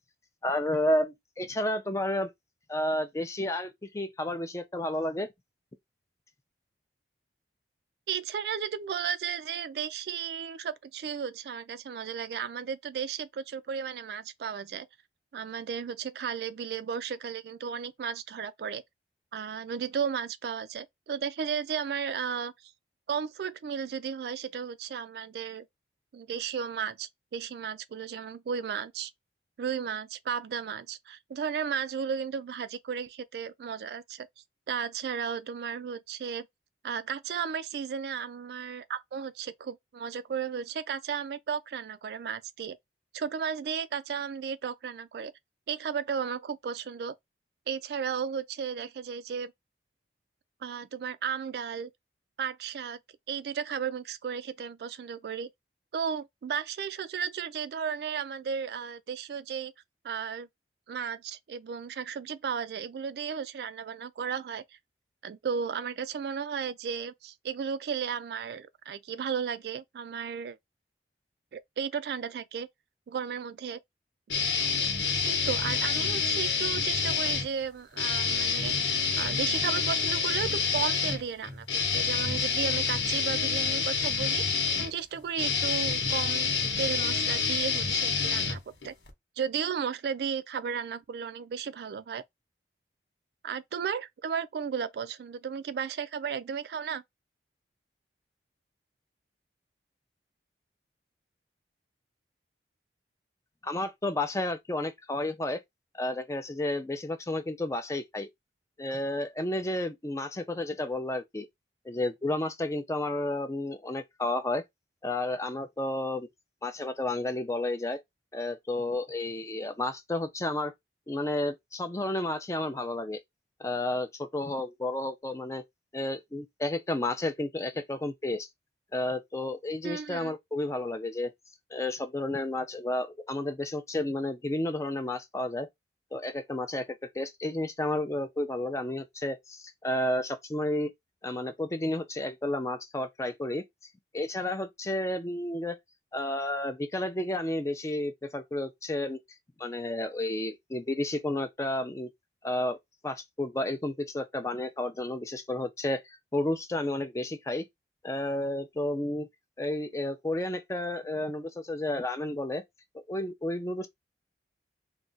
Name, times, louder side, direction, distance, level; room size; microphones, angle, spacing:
voice 1, 0.4-2.3 2.7-5.3 103.6-105.6 105.9-108.3 108.8-111.5 111.9-114.6 115.0-116.3 116.6-118.0 118.3-120.7 121.1-123.2 123.6-125.6 125.9-128.5 128.9-131.3 131.7-135.7 136.1-140.9 141.2-143.6 144.1-145.8 146.1-149.2 149.6-152.1 152.4-152.8 153.0-157.6 158.0-159.3 159.6-162.6 162.9-163.9, left 1 dB, 15° left, 0.4 m, -31 dB
voice 2, 8.1-14.9 15.3-18.8 19.3-22.7 23.1-25.6 26.1-29.1 29.6-34.3 34.7-36.5 36.8-42.8 43.1-45.3 45.7-47.1 47.7-49.5 50.6-51.9 52.4-53.0 53.3-55.5 55.9-59.7 60.0-60.5 60.9-64.6 65.2-70.6 71.5-72.7 73.1-73.8 75.3-81.7 81.9-84.4 84.8-88.9 89.4-92.2 93.4-97.0 129.8-130.3, right 7 dB, 65° right, 0.3 m, -34 dB
sound 1, 74.3-77.5 77.9-89.1, left 5 dB, 85° left, 1.0 m, -28 dB
2.4 x 2.1 x 3.8 m
head